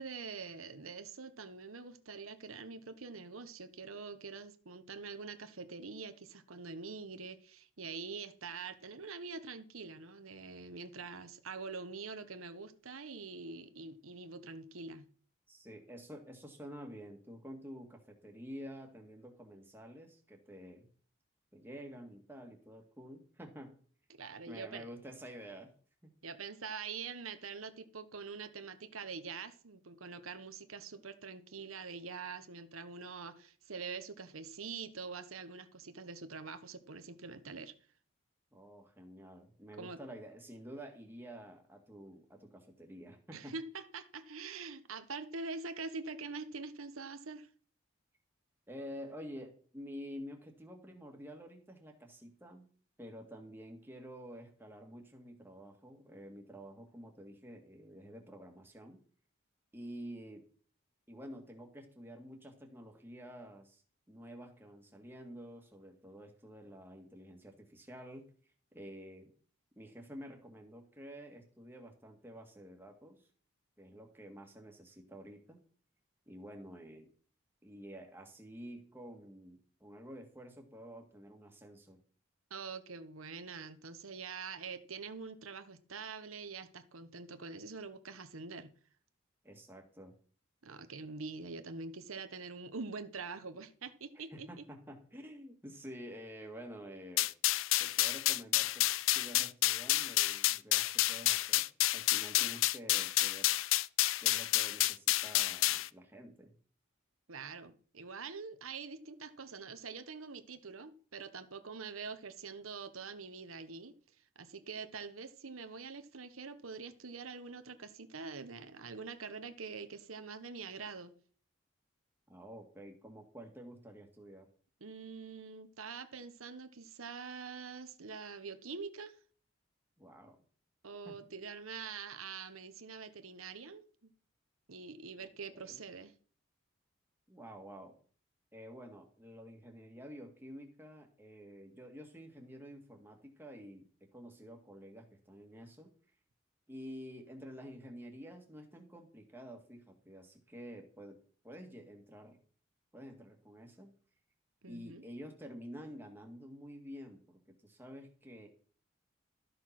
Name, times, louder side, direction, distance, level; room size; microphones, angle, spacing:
voice 1, 0.0-15.1 24.2-24.8 26.2-37.7 39.8-40.0 43.3-47.5 82.5-88.7 90.6-94.5 107.3-113.9 114.4-121.1 124.8-129.2 130.8-134.1 134.7-136.1 154.6-155.0, right 4 dB, 85° right, 1.1 m, -45 dB
voice 2, 15.5-20.9 21.5-23.8 24.5-25.7 26.0-26.1 38.5-43.6 48.7-52.7 53.0-59.0 59.7-60.4 61.1-63.8 64.1-68.3 68.7-69.3 69.8-73.3 73.8-75.6 76.3-77.1 77.6-82.0 89.4-90.2 94.2-97.3 97.8-101.7 101.9-103.6 104.2-106.5 122.3-124.5 130.0-130.4 131.1-131.2 135.5-135.8 137.3-138.0 138.5-145.9 146.7-151.2 151.4-152.4 152.9-153.9 154.7-158.5, equal, 10° right, 1.9 m, -50 dB
sound 1, 97.2-105.9, left 16 dB, 75° left, 0.4 m, -30 dB
13.0 x 6.7 x 6.0 m
head